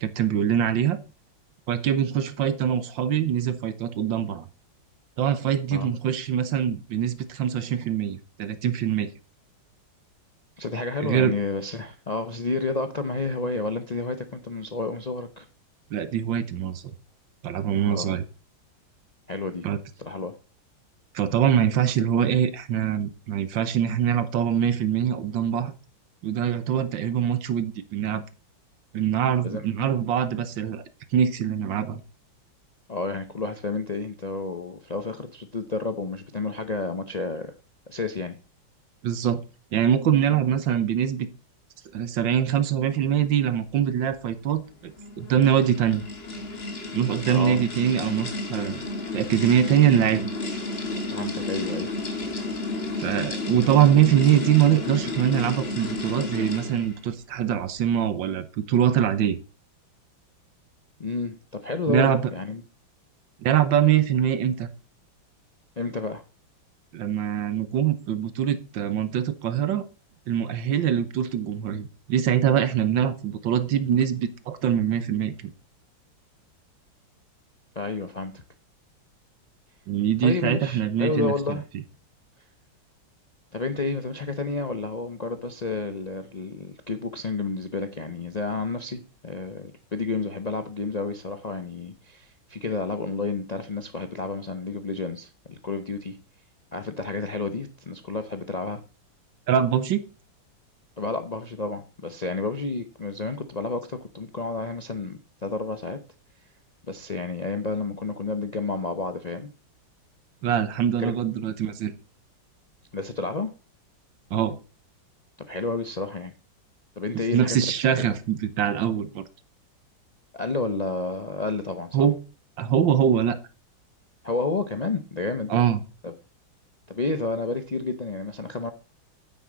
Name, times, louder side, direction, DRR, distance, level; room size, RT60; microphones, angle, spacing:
voice 1, 0.0-1.0 1.7-4.5 5.2-9.1 11.0-11.3 15.9-16.9 17.4-18.2 19.6-19.8 21.1-25.7 26.2-28.2 28.9-30.8 31.1-32.0 39.0-39.4 39.7-41.3 41.9-44.6 45.2-46.0 46.9-48.8 49.1-50.2 53.0-59.4 61.9-62.2 63.4-64.7 66.9-69.8 70.3-75.3 79.9-81.6 99.5-100.0 110.4-111.9 114.3-114.5 117.3-119.2 121.9-122.1 122.6-123.4 125.5-125.8, right 9 dB, 75° right, 13 dB, 1.6 m, -23 dB
voice 2, 10.6-15.5 17.7-18.1 19.3-19.7 20.0-20.4 29.4-29.6 32.9-37.5 37.9-38.4 47.2-47.6 51.1-52.0 61.0-61.4 61.6-62.6 65.8-66.2 77.8-78.4 80.2-81.6 83.5-96.2 96.7-98.8 101.0-106.0 106.9-109.5 111.0-111.1 112.9-113.5 115.5-116.3 117.0-117.5 120.3-122.1 124.2-125.6 126.0-126.1 126.9-128.7, left 3 dB, 85° left, 8 dB, 0.3 m, -30 dB
sound 1, 44.9-57.0, left 2 dB, 30° left, 1.8 m, -32 dB
9.6 x 8.1 x 3.9 m, 0.33 s
omnidirectional pair, 2.1 m